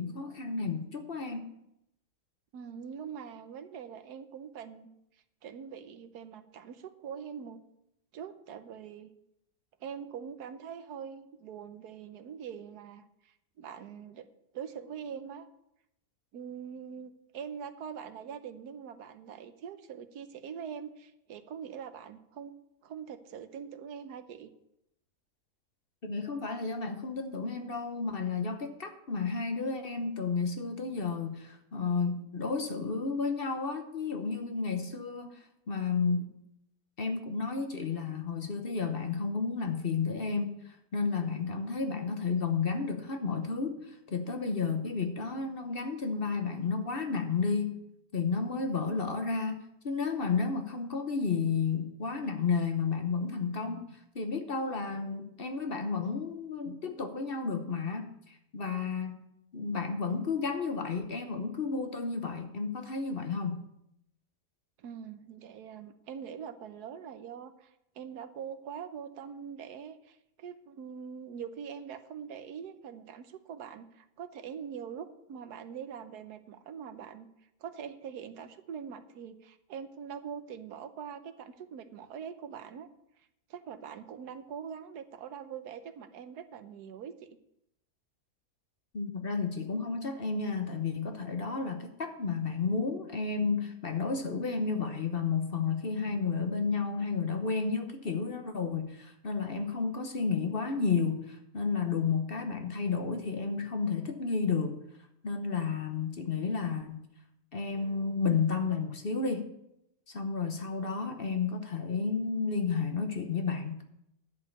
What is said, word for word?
khó khăn này một chút á em. Ừ, nhưng mà vấn đề là em cũng cần chuẩn bị về mặt cảm xúc của em một chút, tại vì em cũng cảm thấy hơi buồn về những gì mà bạn đối xử với em á. Ừm, em đã coi bạn là gia đình nhưng mà bạn lại thiếu sự chia sẻ với em, vậy có nghĩa là bạn không không thật sự tin tưởng em hả chị? Tôi nghĩ không phải là do bạn không tin tưởng em đâu, mà là do cái cách mà hai đứa em từ ngày xưa tới giờ ờ, đối xử với nhau á. Ví dụ như ngày xưa mà em cũng nói với chị là hồi xưa tới giờ bạn không có muốn làm phiền tới em, nên là bạn cảm thấy bạn có thể gồng gánh được hết mọi thứ. Thì tới bây giờ cái việc đó nó gánh trên vai bạn nó quá nặng đi, thì nó mới vỡ lở ra. Chứ nếu mà nếu mà không có cái gì quá nặng nề mà bạn vẫn thành công, thì biết đâu là em với bạn vẫn tiếp tục với nhau được mà. Và bạn vẫn cứ gánh như vậy, em vẫn cứ vô tư như vậy, em có thấy như vậy không? Ừ, vậy là em nghĩ là phần lớn là do em đã vô quá vô tâm để cái ừm, nhiều khi em đã không để ý đến phần cảm xúc của bạn. Có thể nhiều lúc mà bạn đi làm về mệt mỏi mà bạn có thể thể hiện cảm xúc lên mặt, thì em cũng đã vô tình bỏ qua cái cảm xúc mệt mỏi đấy của bạn á. Chắc là bạn cũng đang cố gắng để tỏ ra vui vẻ trước mặt em rất là nhiều ấy chị. Thật ra thì chị cũng không có trách em nha, tại vì có thể đó là cái cách mà bạn muốn em bạn đối xử với em như vậy, và một phần là khi hai người ở bên nhau, hai người đã quen với cái kiểu đó rồi, nên là em không có suy nghĩ quá nhiều. Nên là đùng một cái bạn thay đổi thì em không thể thích nghi được. Nên là chị nghĩ là em bình tâm lại một xíu đi, xong rồi sau đó em có thể liên hệ nói chuyện với bạn.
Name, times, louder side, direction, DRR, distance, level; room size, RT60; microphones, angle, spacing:
voice 1, 0.0-1.5 26.0-35.4 35.7-36.3 37.0-40.6 40.9-47.7 48.1-49.6 49.8-59.2 59.5-63.6 88.9-104.8 105.2-107.1 107.5-109.5 110.1-113.8, left 5 dB, 45° left, 6 dB, 1.0 m, -32 dB
voice 2, 2.5-4.9 5.4-7.6 8.1-9.1 9.8-14.3 14.5-15.5 16.3-22.5 22.8-24.5 64.8-77.3 77.6-82.9 83.5-87.4, right 7 dB, 85° right, 11 dB, 1.4 m, -43 dB
10.5 x 5.5 x 8.5 m, 0.80 s
omnidirectional pair, 1.6 m